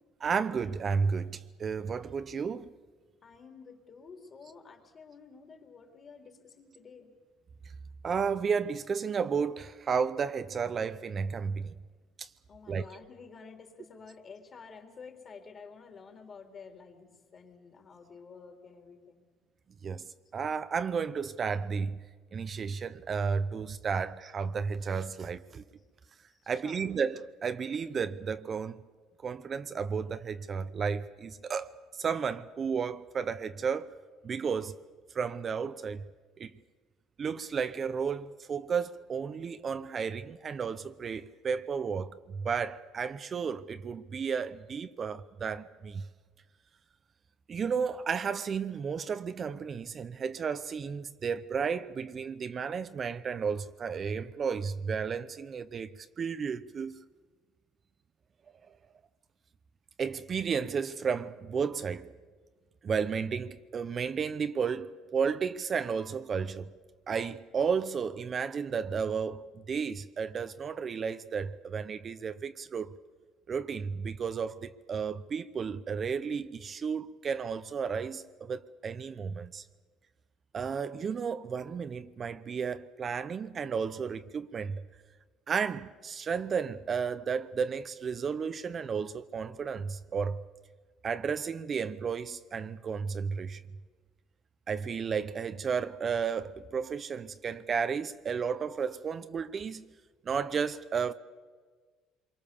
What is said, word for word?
I'm good. I'm good. Uh, what about you? I am good too. So, actually, I want to know that what we are discussing today. Uh, we are discussing about how the H R life in a company. Oh my Like, God, we're gonna discuss about H R. I'm so excited. I want to learn about their lives and how they work and everything. yes, uh, I'm going to start the initiation uh, to start how the H R's life will be. I Sure. believe that I believe that the con- confidence about the H R life is uh, someone who work for the H R because from the outside it looks like a role focused only on hiring and also pra- paperwork, but I'm sure it would be a deeper than me. You know, I have seen most of the companies and H R seeing their bright between the management and also uh, employees balancing the experiences experiences from both sides while maintaining uh, maintain the pol- politics and also culture. I also imagine that our days uh, does not realize that when it is a fixed rot- routine because of the uh, people rarely issued can also arise with any moments. Uh, you know, one minute might be a planning and also recruitment and strengthen uh, that the next resolution and also confidence or addressing the employees and concentration. I feel like H R uh, professions can carry a lot of responsibilities, not just uh,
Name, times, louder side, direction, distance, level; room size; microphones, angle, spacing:
voice 1, 0.2-2.7 8.0-11.7 12.2-12.3 12.7-13.0 19.8-22.0 22.3-25.6 26.5-28.8 29.2-33.9 34.2-34.8 35.1-36.0 36.4-36.6 37.2-46.1 47.5-57.0 58.6-58.7 60.0-62.1 62.8-66.7 67.1-73.0 73.5-79.7 80.5-84.9 85.5-90.5 91.0-93.6 94.7-100.0 100.2-101.1, right 6 dB, 40° right, 0.8 m, -33 dB
voice 2, 3.2-7.1 12.5-19.2 26.4-26.8, left 5 dB, 40° left, 3.9 m, -51 dB
25.5 x 23.5 x 7.1 m
cardioid pair, 105°, 0 cm